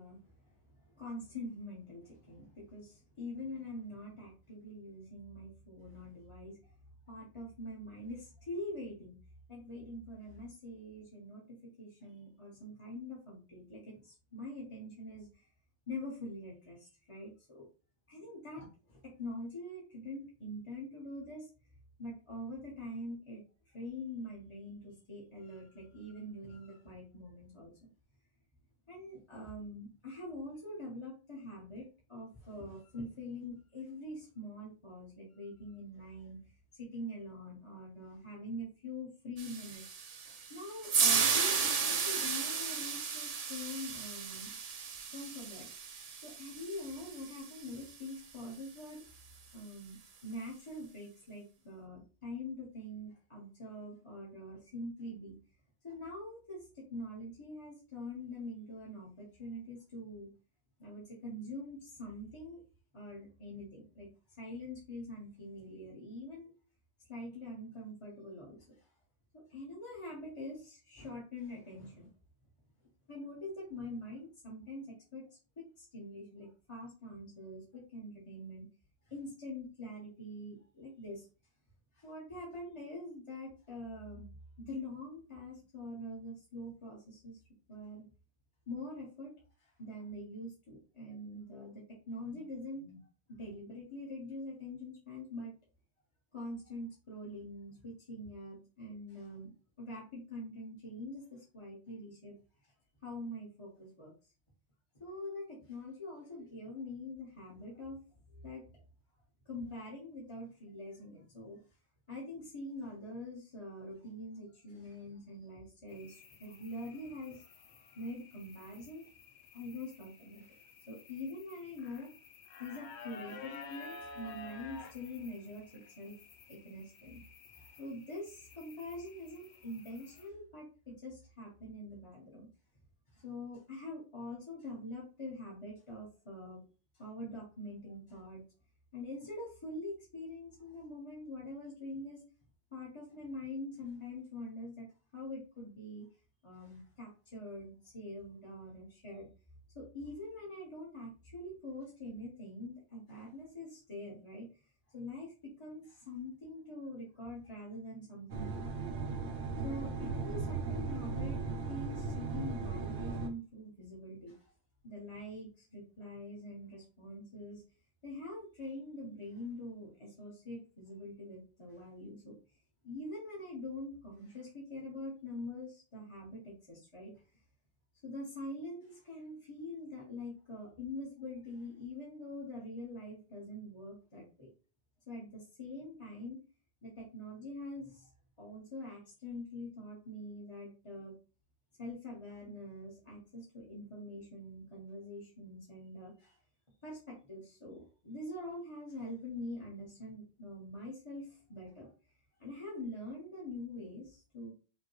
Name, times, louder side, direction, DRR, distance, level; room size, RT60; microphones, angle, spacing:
voice 1, 0.0-6.7 7.1-9.2 9.5-15.5 15.9-17.6 18.1-21.5 22.0-27.9 28.9-39.8 40.5-44.6 45.1-45.9 46.2-49.0 49.5-55.4 55.8-60.3 60.8-62.6 62.9-64.1 64.4-66.5 67.1-68.8 69.3-72.1 73.1-75.2 75.6-78.7 79.1-81.3 81.9-84.3 84.6-87.4 87.7-88.0 88.7-89.3 89.6-95.5 96.3-102.3 103.0-104.3 105.0-108.0 108.3-108.6 109.5-111.6 112.1-117.4 117.9-119.0 119.5-120.6 120.9-122.1 122.6-126.2 126.5-127.2 127.5-132.5 133.1-136.6 137.0-138.4 138.9-142.2 142.7-144.9 145.1-146.1 146.4-149.3 149.7-159.0 159.6-161.4 161.7-164.5 164.8-167.6 168.0-172.4 172.8-177.2 178.0-184.5 185.1-186.4 186.8-188.1 188.4-191.1 191.8-196.4 196.8-201.9 202.4-204.5, left 1 dB, 30° left, -5 dB, 1.1 m, -44 dB
sound 1, 39.4-47.7, right 6 dB, 50° right, 0.5 m, -34 dB
sound 2, 115.9-130.3, left 5 dB, 80° left, 0.9 m, -53 dB
sound 3, 158.3-163.3, right 4 dB, 65° right, 0.9 m, -37 dB
5.5 x 2.2 x 3.1 m, 0.34 s
omnidirectional pair, 1.1 m